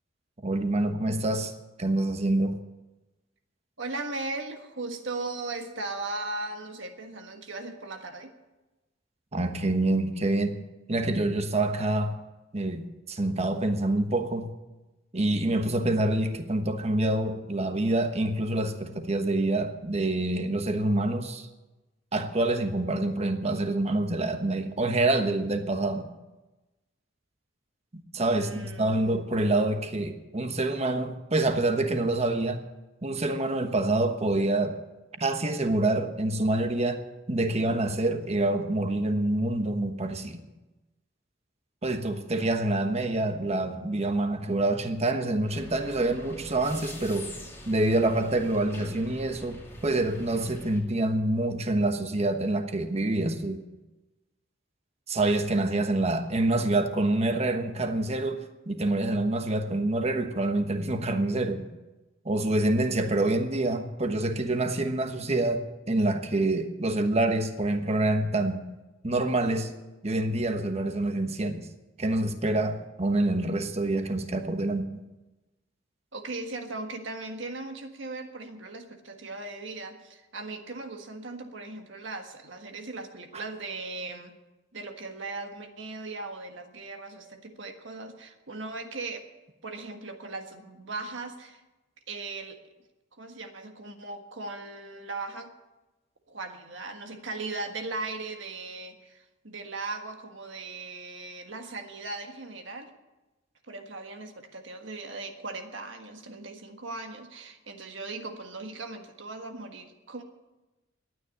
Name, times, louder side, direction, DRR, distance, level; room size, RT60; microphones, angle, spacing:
voice 1, 0.4-1.5 1.8-2.6 9.3-10.6 10.9-12.2 12.5-14.5 15.1-21.5 22.1-26.1 27.9-32.6 33.0-34.8 35.2-37.0 37.3-40.4 41.8-47.3 47.7-53.6 55.1-61.7 62.2-68.6 69.0-69.7 70.0-71.7 72.0-75.0 83.3-83.4, right 2 dB, 35° right, 7 dB, 1.1 m, -26 dB
voice 2, 3.8-8.3 28.3-29.1 76.1-84.3 84.7-89.3 89.6-91.6 92.1-92.6 93.2-95.5 96.3-102.9 103.7-110.2, right 3 dB, 70° right, 5 dB, 1.6 m, -38 dB
sound 1, 45.5-50.8, left 1 dB, 15° left, 2.4 m, -44 dB
12.5 x 9.5 x 9.9 m, 1.1 s
head